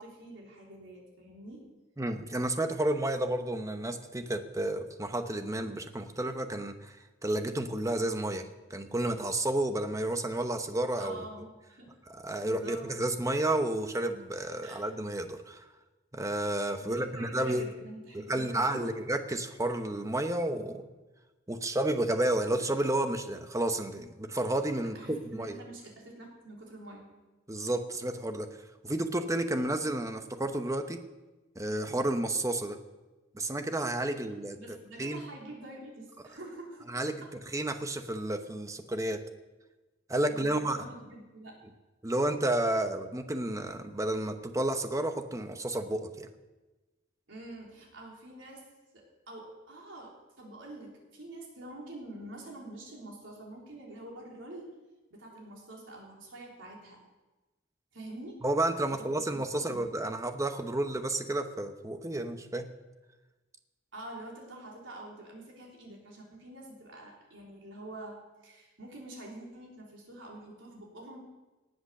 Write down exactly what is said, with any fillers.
فيه للحاجه ديت، فاهمني؟ امم انا سمعت حوار المايه ده برضو ان الناس كتير كانت في مرحله الادمان بشكل مختلفه، كان تلاجتهم كلها ازاز ميه، كان كل ما يتعصبوا بدل ما يروح مثلا يولع سيجاره او اه آه، يروح جايب فتح ازاز ميه وشارب آه، على قد ما يقدر. آه، فبيقول لك ان ده بي- فعلا بيخلي حقيقي. العقل يركز في حوار الميه و... وتشربي بغباوه، يعني لو تشربي اللي هو مش خلاص انت بتفرهدي من كتر ما الميه. بتحبش تتنفس من كتر الميه. بالظبط، سمعت الحوار ده. وفي دكتور تاني كان منزل، انا افتكرته دلوقتي، آه، حوار المصاصه ده. بس انا كده هعالج بس ده كده التدخين. هيجيب دايابيتس. انا هعالج التدخين، هخش في ال- في السكريات. قال لك اللي هو اه بجد لا. اللي هو انت ممكن بدل ما تطلع سيجاره حط مصاصه في بقك يعني. امم او في ناس، او اه طب بقول لك في ناس لو ممكن مثلا مش المصاصه، ممكن اللي هو الرول بتاعت المصاصه او العصايه بتاعتها، فاهمني؟ هو بقى انت لما تخلصي بتبقى المصاصه يبقى انا هفضل اخد رول بس كده في في بقي؟ انا مش فاهم. اه لو تفضل حاططها او تبقى ماسكها في ايدك، عشان في ناس بتبقى يعني اللي هو ممكن مش عايزين يتنفسوها او يحطوها في بقهم،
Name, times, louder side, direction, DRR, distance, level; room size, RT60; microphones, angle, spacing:
voice 1, 0.0-1.7 11.0-12.0 12.4-12.9 14.6-14.9 16.8-19.0 24.9-27.1 34.1-34.2 34.5-37.3 40.3-41.6 47.3-54.7 55.1-57.0 57.9-58.4 58.9-59.9 63.9-71.2, right 1 dB, 85° right, -1 dB, 4.0 m, -46 dB
voice 2, 2.0-7.0 7.2-8.4 8.7-11.2 12.1-15.7 16.1-17.6 18.3-20.8 21.5-25.6 27.5-28.5 28.8-31.0 31.6-32.8 33.3-34.6 35.0-35.2 36.9-37.2 37.5-39.2 40.1-40.8 42.0-46.3 58.4-62.6, right 1 dB, 15° right, 7 dB, 0.9 m, -31 dB
18.5 x 8.0 x 6.6 m, 1.2 s
head